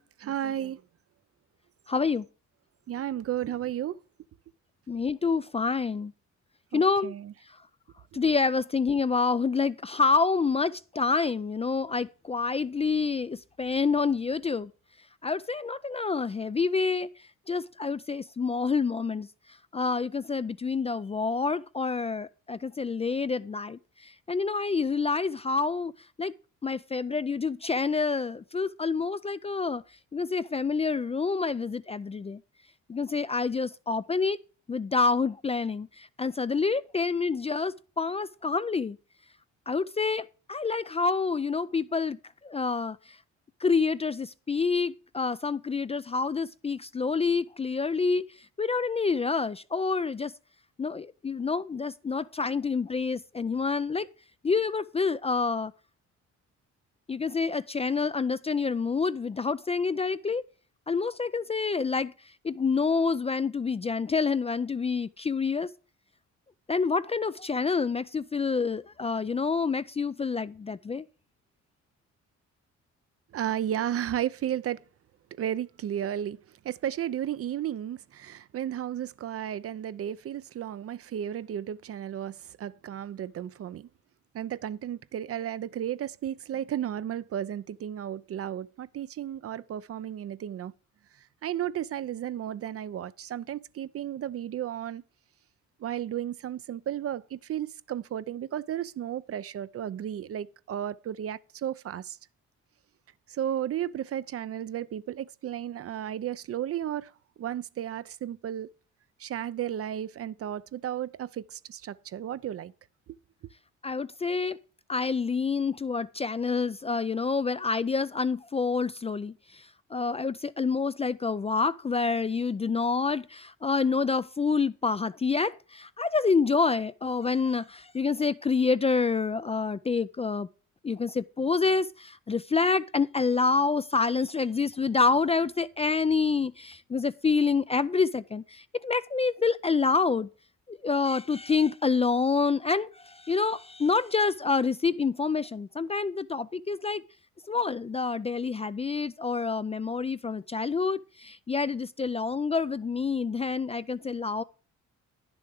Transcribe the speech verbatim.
Hi. How are you? Yeah, I'm good. How are you? Me too, fine. You know, Okay. today I was thinking about like how much time, you know, I quietly spend on YouTube. I would say not in a heavy way, just I would say small moments. Uh, you can say between the work or I can say late at night. And you know, I realize how like my favorite YouTube channel feels almost like a you can say familiar room I visit every day. You can say I just open it without planning and suddenly ten minutes just pass calmly. I would say I like how you know people uh, creators speak uh, some creators how they speak slowly clearly without any rush or just no you know just not trying to impress anyone. Like, do you ever feel uh you can say a channel understand your mood without saying it directly? Almost I can say like it knows when to be gentle and when to be curious. Then what kind of channel makes you feel uh, you know makes you feel like that way? Uh, yeah, I feel that very clearly, especially during evenings when the house is quiet and the day feels long. My favorite YouTube channel was a calm rhythm for me. And the content, cre- uh, the creator speaks like a normal person thinking out loud, not teaching or performing anything, no. I notice I listen more than I watch, sometimes keeping the video on while doing some simple work. It feels comforting because there is no pressure to agree like or to react so fast. So, do you prefer channels where people explain uh, ideas slowly, or once they are simple, share their life and thoughts without a fixed structure? What do you like? I would say I lean toward channels, uh, you know, where ideas unfold slowly. Uh, I would say almost like a walk where you do not uh, know the full path yet. I just enjoy uh, when uh, you can say creator uh, take uh, you can say poses, reflect, and allow silence to exist without I would say any you can say feeling every second. It makes me feel allowed uh, to think alone and you know not just uh, receive information. Sometimes the topic is like small, the daily habits or a memory from a childhood, yet it is still longer with me than I can say loud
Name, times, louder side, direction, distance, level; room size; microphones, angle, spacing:
voice 1, 0.2-0.8 2.9-4.0 6.7-7.3 8.1-8.2 73.3-74.8 75.4-76.4 76.6-83.9 84.3-90.7 91.4-95.0 95.8-102.2 103.3-107.1 107.4-108.7 109.2-112.7, right 10 dB, 50° right, 0.5 m, -33 dB
voice 2, 1.9-2.2 4.9-6.1 6.7-7.1 8.1-14.7 15.2-17.1 17.5-19.3 19.7-25.9 26.2-26.3 26.6-29.8 30.1-32.4 32.9-34.4 34.7-39.0 39.7-42.2 42.4-43.0 43.6-48.3 48.6-50.3 50.8-54.1 54.4-55.7 57.1-60.4 60.9-62.1 62.4-65.7 66.7-71.1 113.8-114.6 114.9-119.3 119.9-130.5 130.8-140.3 140.7-147.0 147.5-154.4, left 4 dB, 20° left, 0.3 m, -27 dB
10.5 x 7.0 x 4.8 m
cardioid pair, 90°, 30 cm